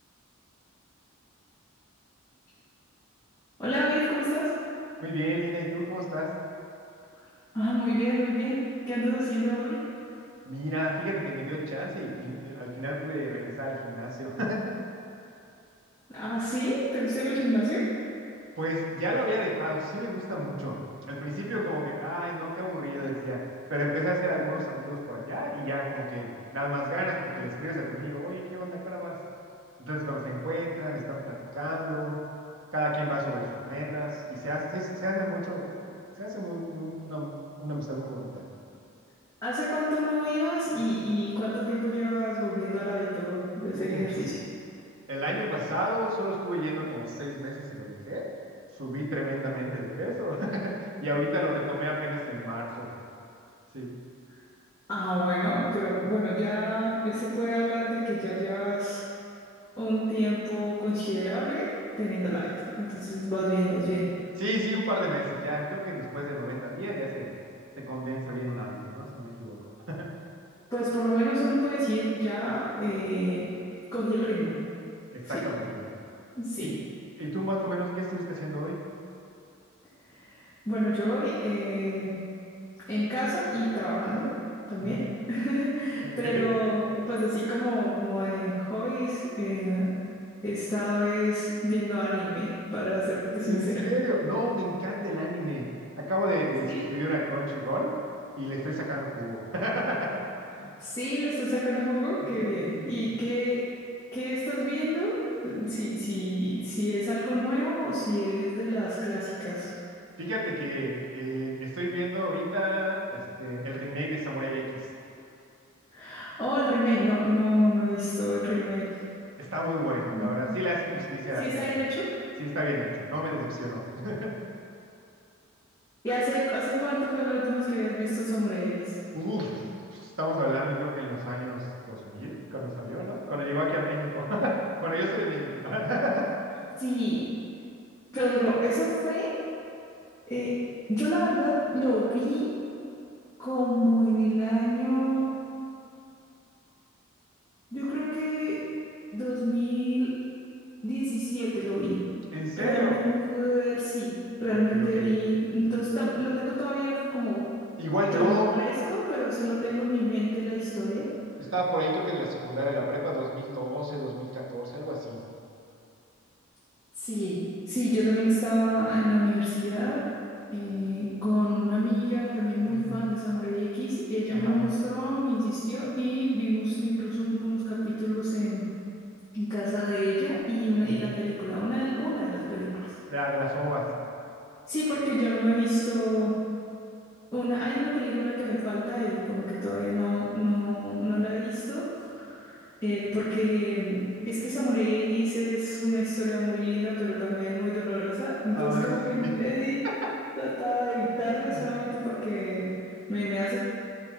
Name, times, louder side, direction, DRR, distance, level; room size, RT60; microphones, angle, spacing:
voice 1, 3.6-4.5 7.5-8.6 8.9-9.8 16.1-17.9 39.4-44.4 54.9-59.0 59.8-61.7 62.0-64.1 70.7-73.5 73.9-74.6 75.2-75.3 76.4-76.7 80.2-80.4 80.7-82.1 82.9-84.3 84.7-85.0 85.3-89.9 90.4-93.8 96.7-96.8 100.8-103.6 104.1-109.7 115.9-118.9 120.1-120.3 121.4-122.1 126.0-128.9 136.8-137.2 138.1-139.4 140.3-140.6 140.9-142.5 143.4-145.2 147.7-148.6 149.1-150.1 150.8-152.0 152.6-157.5 158.1-161.1 167.0-170.0 170.5-178.6 179.3-182.9 184.7-186.3 187.3-199.8 200.3-202.7 203.1-203.6, equal, 15° left, -13 dB, 2.3 m, -28 dB
voice 2, 5.0-6.3 10.5-14.7 18.6-20.8 21.1-23.4 23.7-29.1 29.8-32.2 32.7-37.3 37.6-38.3 43.7-44.1 45.1-48.2 48.8-52.9 53.7-53.9 64.4-67.3 67.8-70.1 75.1-75.7 76.6-76.7 77.2-78.8 84.8-85.0 86.0-86.5 93.4-95.7 96.0-97.9 98.4-100.2 100.5-100.7 102.3-102.5 102.8-103.0 110.2-114.6 119.4-121.7 122.4-124.3 129.1-134.5 134.8-136.3 136.6-136.7 152.3-153.0 154.7-155.1 157.8-158.5 161.5-165.2 172.7-173.0 174.3-174.7 180.8-181.2 183.1-183.8 198.5-199.3 199.8-200.1 201.3-201.7, equal, 70° right, -3 dB, 1.8 m, -31 dB
12.5 x 6.4 x 4.0 m, 2.7 s
head